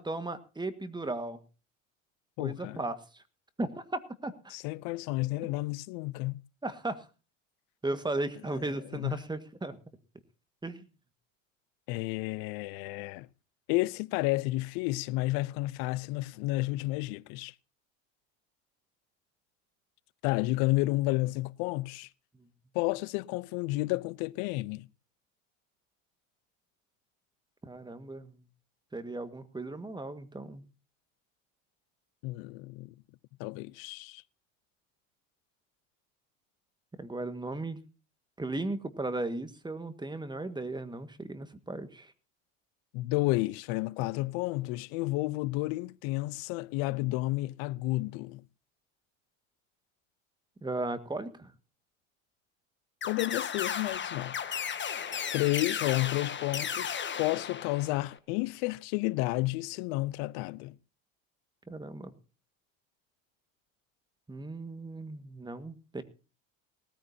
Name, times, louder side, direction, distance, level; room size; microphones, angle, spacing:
voice 1, 0.0-1.4 2.4-3.2 3.6-4.5 6.6-7.0 7.8-9.8 10.6-10.8 27.6-28.4 28.9-30.6 37.0-37.8 38.4-42.1 50.6-51.5 61.7-62.1 64.3-66.0, right 2 dB, 10° right, 1.7 m, -36 dB
voice 2, 2.4-2.8 4.5-6.4 8.9-9.2 11.9-13.3 13.7-17.5 20.2-22.1 22.7-24.9 32.2-32.9 33.4-34.2 42.9-48.4 53.0-54.4 55.3-60.7, left 20 dB, 65° left, 0.7 m, -31 dB
sound 1, 53.0-58.2, left 7 dB, 30° left, 1.4 m, -35 dB
19.0 x 14.0 x 2.8 m
hypercardioid pair, 85°, 40 cm